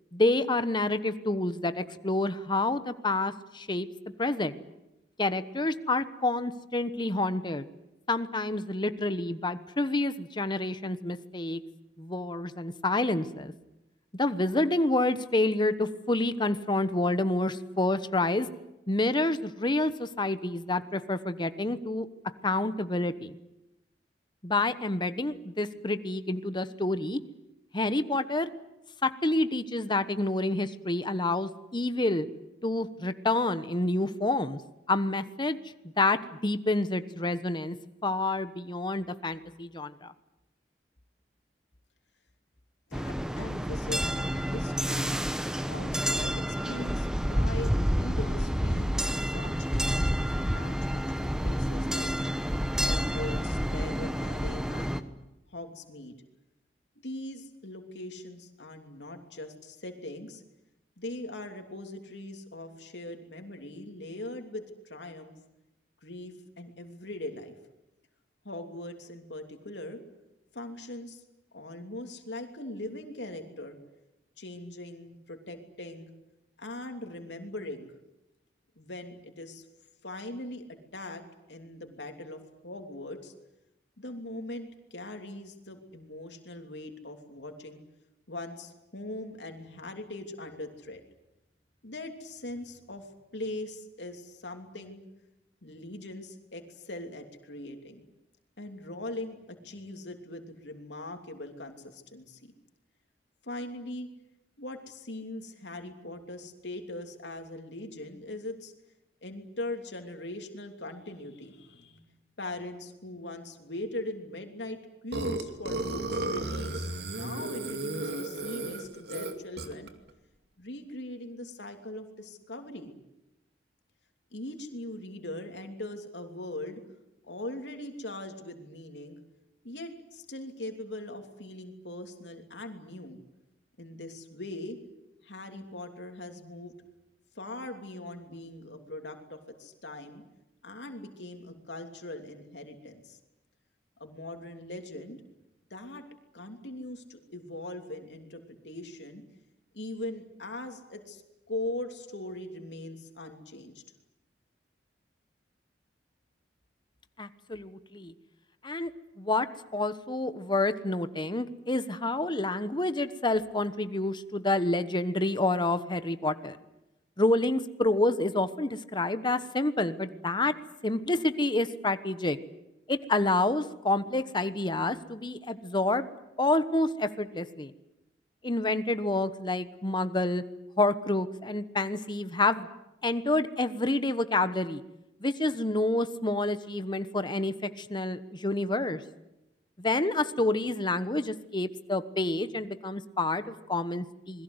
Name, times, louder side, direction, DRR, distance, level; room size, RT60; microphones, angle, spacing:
voice 1, 0.1-3.9 4.2-4.6 5.2-7.7 8.1-11.6 12.0-13.5 14.1-18.5 18.9-22.1 22.4-23.3 24.4-27.2 27.7-28.5 29.0-32.3 32.6-34.6 34.9-35.6 36.0-37.8 38.0-40.1 157.2-158.1 158.6-158.9 159.2-159.5 159.7-166.6 167.2-170.5 170.8-172.4 172.9-176.1 176.4-177.7 178.4-180.4 180.8-182.7 183.0-184.8 185.2-189.0 189.8-194.4, left 2 dB, 25° left, 12 dB, 1.2 m, -28 dB
voice 2, 42.9-45.2 45.7-52.1 52.7-55.0 55.5-56.2 57.0-60.4 61.0-65.3 66.0-67.6 68.4-70.0 70.5-71.2 71.5-73.8 74.4-76.1 76.6-77.9 78.8-79.6 80.0-80.7 80.9-83.3 84.0-87.8 88.3-91.0 91.8-95.0 95.6-98.0 98.6-102.5 103.4-104.1 104.6-108.7 109.2-112.1 112.4-119.9 120.6-122.9 124.3-126.8 127.3-129.2 129.6-133.2 133.8-134.8 135.2-136.7 137.3-140.2 140.6-143.2 144.0-145.2 145.7-146.0 146.3-149.2 149.7-151.2 151.5-153.8, left 1 dB, 85° left, 5 dB, 3.0 m, -41 dB
sound 1, 42.9-55.0, equal, 5° right, 1.1 m, -29 dB
Burping eructation, 115.1-119.9, right 2 dB, 65° right, 2.5 m, -33 dB
27.5 x 21.0 x 8.1 m, 0.91 s
head